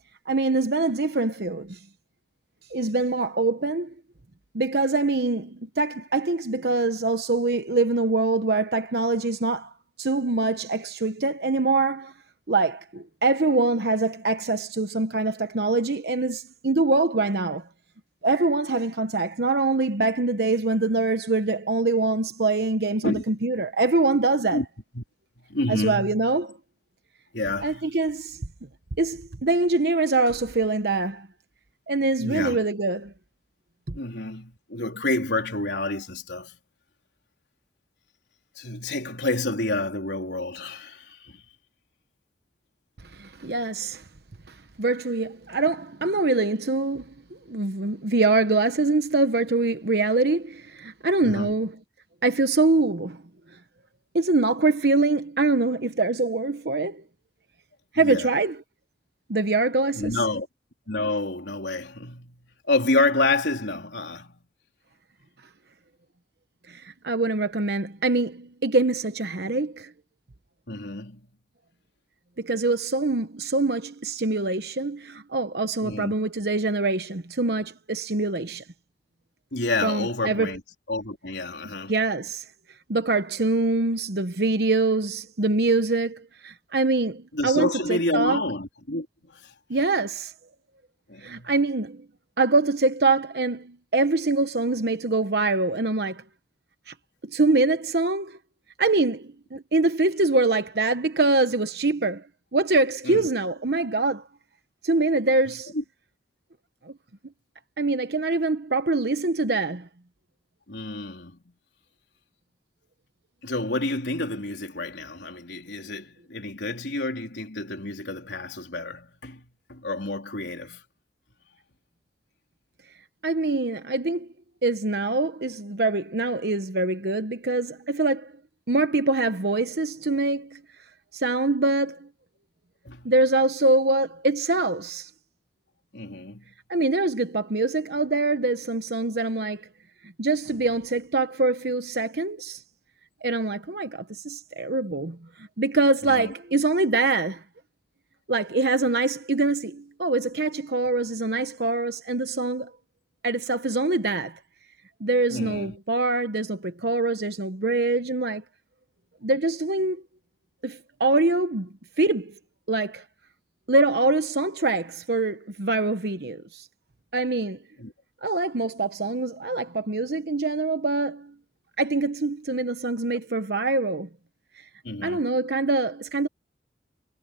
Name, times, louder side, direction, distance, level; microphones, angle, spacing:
voice 1, 0.3-1.8 2.7-3.9 4.5-9.7 10.0-12.1 12.5-17.7 18.2-24.6 25.7-26.6 27.6-28.4 29.0-31.3 31.9-33.1 33.9-34.0 43.1-44.0 44.8-47.1 47.5-51.8 52.2-53.2 54.1-57.0 57.9-58.6 59.3-60.2 66.7-69.9 72.4-78.6 79.8-80.5 81.9-82.4 82.9-88.4 89.7-90.3 91.2-92.0 92.4-96.2 96.9-97.0 97.2-98.4 98.8-102.3 102.5-104.2 104.8-105.7 106.8-106.9 107.8-109.9 123.2-124.3 124.6-128.3 128.7-130.6 131.1-132.1 133.0-135.1 136.7-139.7 140.2-142.6 143.2-147.4 148.3-152.7 153.2-154.4 155.0-158.4 159.2-160.0 160.6-161.7 162.0-162.3 162.7-163.0 163.7-166.7 167.1-167.6 168.2-171.3 171.8-174.1 175.0-176.3, right 3 dB, 65° right, 1.0 m, -24 dB
voice 2, 25.4-26.3 27.3-27.9 32.2-32.6 33.9-36.6 38.6-41.4 51.2-51.6 58.0-58.3 59.9-60.5 60.9-64.4 70.7-71.3 75.8-76.1 79.5-80.6 80.9-81.9 87.3-89.5 91.1-91.5 103.1-103.3 105.7-105.8 110.7-111.4 113.4-120.8 132.9-133.1 135.9-136.4 146.1-146.3 155.3-155.8 167.8-167.9 173.1-173.2 174.8-175.3, left 2 dB, 80° left, 3.8 m, -29 dB
head